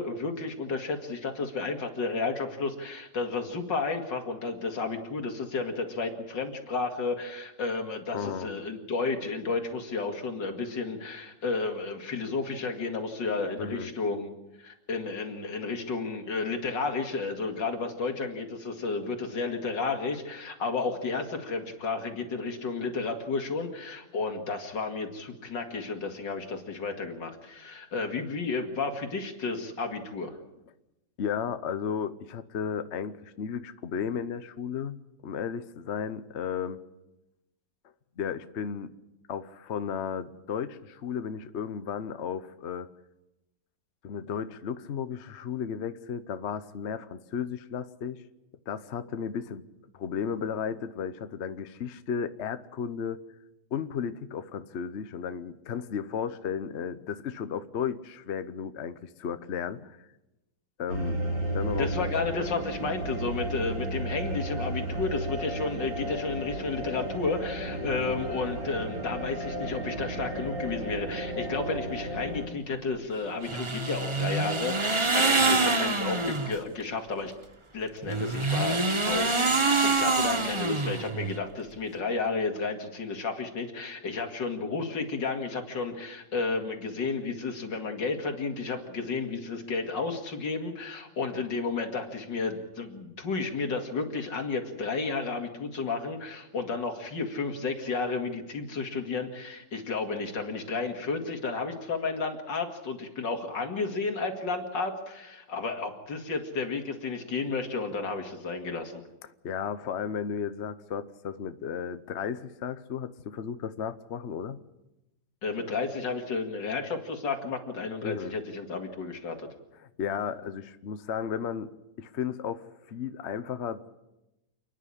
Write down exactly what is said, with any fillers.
wirklich unterschätzt. Ich dachte, das wäre einfach der Realschulabschluss. Das war super einfach und dann das Abitur, das ist ja mit der zweiten Fremdsprache. Ähm, das ist Mhm. äh, in Deutsch. In Deutsch musst du ja auch schon ein bisschen äh, philosophischer gehen. Da musst du ja in Mhm. Richtung in, in, in Richtung äh, literarisch, also gerade was Deutsch angeht, ist es, äh, wird es sehr literarisch, aber auch die erste Fremdsprache geht in Richtung Literatur schon und das war mir zu knackig und deswegen habe ich das nicht weitergemacht. Äh, wie, wie äh, war für dich das Abitur? Ja, also ich hatte eigentlich nie wirklich Probleme in der Schule, um ehrlich zu sein. Ähm, ja, ich bin auf von einer deutschen Schule bin ich irgendwann auf äh, so eine deutsch-luxemburgische Schule gewechselt. Da war es mehr französischlastig. Das hatte mir ein bisschen Probleme bereitet, weil ich hatte dann Geschichte, Erdkunde und Politik auf Französisch. Und dann kannst du dir vorstellen, äh, das ist schon auf Deutsch schwer genug eigentlich zu erklären. Ähm, dann auch noch Das war gerade das, was ich meinte, so mit, äh, mit dem Englisch im Abitur, das wird ja schon, äh, geht ja schon in Richtung Literatur. Ähm, und ähm, da weiß ich nicht, ob ich da stark genug gewesen wäre. Ich glaube, wenn ich mich reingekniet hätte, das äh, Abitur geht ja auch drei Jahre, äh, hätte ich es wahrscheinlich auch ge ge geschafft, aber ich letzten Endes, ich war, ich auch, ich hatte da keine Lust mehr. Ich habe mir gedacht, das mir drei Jahre jetzt reinzuziehen, das schaffe ich nicht. Ich habe schon einen Berufsweg gegangen, ich habe schon ähm, gesehen, wie es ist, wenn man Geld verdient. Ich habe gesehen, wie es ist, Geld auszugeben. Und in dem Moment dachte ich mir, d- tue ich mir das wirklich an, jetzt drei Jahre Abitur zu machen und dann noch vier, fünf, sechs Jahre Medizin zu studieren? Ich glaube nicht. Dann bin ich dreiundvierzig, dann habe ich zwar meinen Landarzt und ich bin auch angesehen als Landarzt, aber ob das jetzt der Weg ist, den ich gehen möchte, und dann habe ich es sein gelassen. Ja, vor allem, wenn du jetzt sagst, du hattest das mit äh, dreißig, sagst du, hattest du versucht, das nachzumachen, oder? Äh, mit dreißig habe ich den Realschulabschluss nachgemacht, mit einunddreißig Mhm. hätte ich ins Abitur gestartet. Ja, also ich muss sagen, wenn man, ich finde es auch viel einfacher,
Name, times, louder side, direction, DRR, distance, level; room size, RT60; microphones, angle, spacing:
voice 1, 0.0-14.3 14.6-30.4 61.8-77.3 77.7-109.0 115.4-119.5, left 4 dB, 80° left, 4 dB, 2.9 m, -32 dB
voice 2, 8.1-8.5 13.6-13.9 31.2-35.0 35.2-36.8 38.2-38.9 39.3-42.9 44.0-48.2 48.7-49.6 49.9-53.2 53.7-60.0 60.8-61.2 61.5-62.1 67.8-68.2 75.3-75.7 109.4-114.6 118.0-118.4 120.0-121.7 122.0-123.9, left 7 dB, 50° left, 11 dB, 0.9 m, -34 dB
sound 1, 60.9-72.5, right 1 dB, 80° right, 3.8 m, -33 dB
sound 2, 73.4-76.6 78.0-81.4, right 3 dB, 20° right, 0.9 m, -26 dB
29.0 x 10.5 x 10.0 m, 0.97 s
omnidirectional pair, 1.9 m